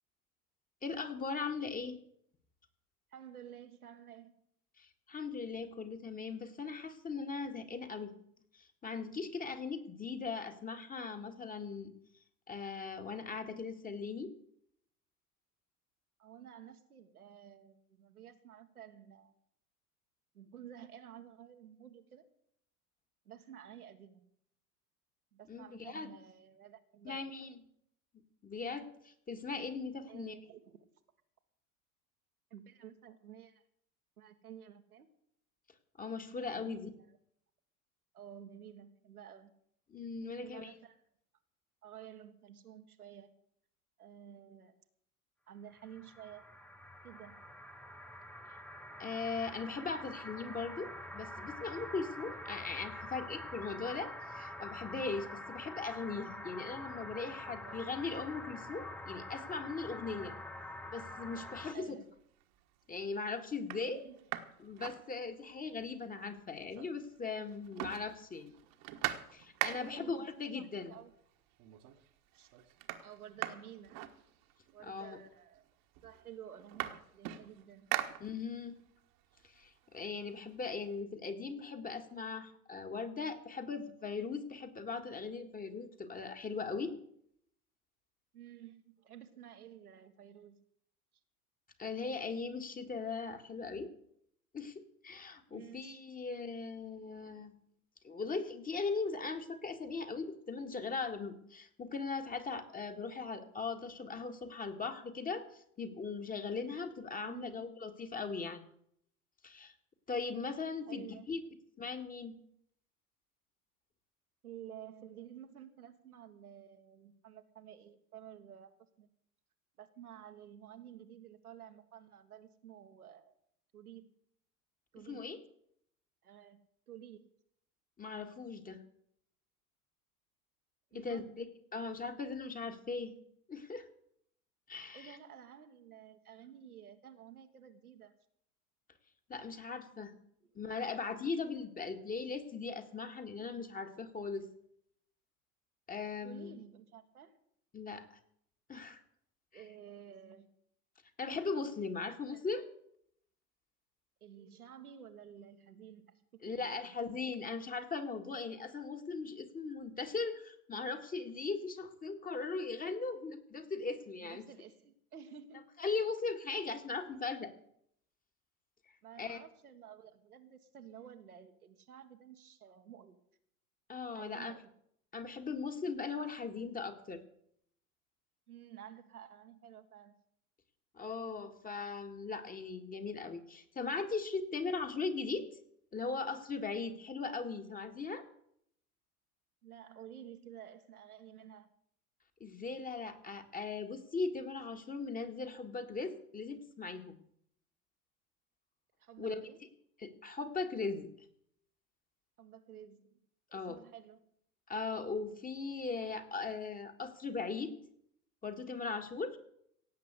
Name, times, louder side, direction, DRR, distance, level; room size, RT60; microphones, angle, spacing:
voice 1, 0.8-2.0 4.8-8.1 8.5-11.9 12.5-14.3 25.5-26.1 27.0-27.6 28.4-30.4 36.0-36.9 39.9-40.7 49.0-60.3 60.9-62.0 62.9-64.0 64.6-68.5 69.3-70.9 74.8-75.2 78.2-78.8 79.4-86.9 91.8-93.9 94.5-94.7 95.0-97.5 98.0-108.6 109.4-109.7 110.1-111.4 111.8-112.3 125.0-125.4 128.0-128.8 130.9-131.5 131.7-133.1 133.5-133.9 134.7-135.2 139.3-140.1 140.6-144.5 145.9-146.5 147.7-148.1 148.7-149.0 151.2-152.7 156.4-164.4 165.8-167.5 169.2-169.4 173.9-174.6 175.1-177.2 181.0-185.5 185.9-188.2 192.4-197.1 199.2-199.4 200.0-201.1 203.5-203.8 204.7-207.7 208.4-209.4, left 4 dB, 20° left, 7 dB, 1.7 m, -39 dB
voice 2, 3.1-4.3 16.2-19.3 20.3-22.2 23.2-24.3 25.3-27.3 30.1-30.8 32.5-33.6 34.2-35.1 36.5-37.2 38.1-39.5 40.2-41.0 41.8-43.3 44.0-44.8 45.5-46.5 47.0-47.4 57.4-57.9 61.7-62.1 63.9-64.3 69.7-71.1 72.3-72.5 73.0-74.0 74.7-75.7 76.0-77.9 88.3-90.6 95.5-96.0 96.4-96.5 107.2-107.7 110.9-111.4 114.4-118.7 119.0-119.1 119.8-123.3 123.7-124.1 124.9-125.3 126.2-127.3 130.9-131.4 134.9-138.1 146.2-147.4 149.5-150.5 152.0-152.4 154.2-156.7 164.2-165.7 169.0-173.2 174.1-174.7 178.5-180.1 189.6-191.7 199.0-199.6 202.4-203.2 203.5-204.2, right 9 dB, 80° right, 6 dB, 1.6 m, -52 dB
sound 1, 45.8-61.7, left 1 dB, 5° left, 1.0 m, -46 dB
small plastic object impacts, 62.2-62.6 63.1-63.2 63.6-65.6 66.0-66.1 66.3-67.2 67.4-70.2 71.1-71.2 71.6-72.1 72.3-74.7 75.5-75.6 75.9-78.8 79.2-80.9, right 14 dB, 45° right, 1.5 m, -41 dB
17.0 x 7.7 x 8.0 m, 0.70 s
figure-of-eight pair, 85°, 44 cm